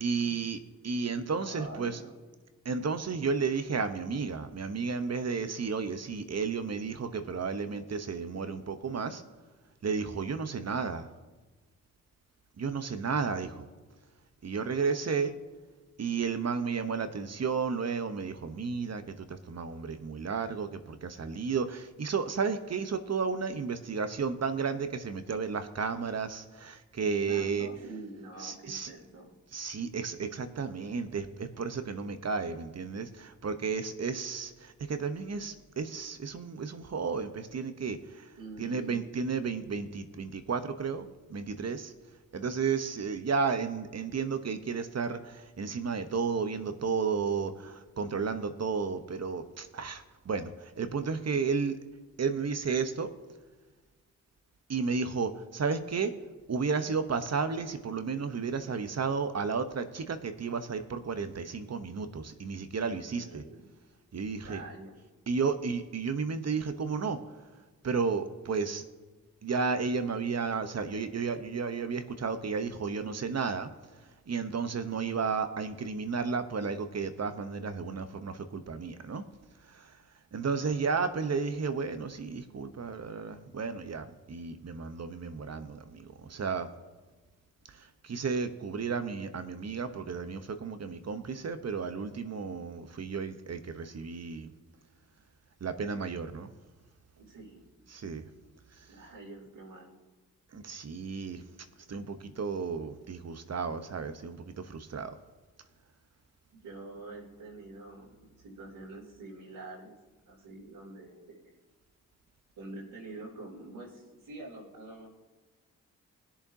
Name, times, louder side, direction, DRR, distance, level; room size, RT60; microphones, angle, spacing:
voice 1, 0.0-2.0 2.6-9.2 9.8-11.1 12.6-13.7 14.4-15.3 16.0-27.7 28.4-28.9 29.5-38.3 38.6-41.9 42.3-51.8 52.2-53.1 54.7-56.2 56.5-63.4 64.1-64.6 65.3-67.2 67.8-68.8 69.4-73.7 74.3-79.2 79.7-79.9 80.3-86.7 87.7-94.5 95.6-96.5 97.9-98.3 100.5-101.4 101.9-105.1, right 5 dB, 45° right, 9 dB, 1.0 m, -33 dB
voice 2, 1.4-2.1 27.3-29.4 38.4-39.0 63.1-63.6 64.4-65.0 80.6-80.7 97.2-97.6 98.9-99.9 106.5-110.0 110.2-111.4 112.6-115.1, right 2 dB, 85° right, -10 dB, 3.3 m, -46 dB
19.5 x 7.1 x 2.8 m, 1.3 s
supercardioid pair, 45°, 35 cm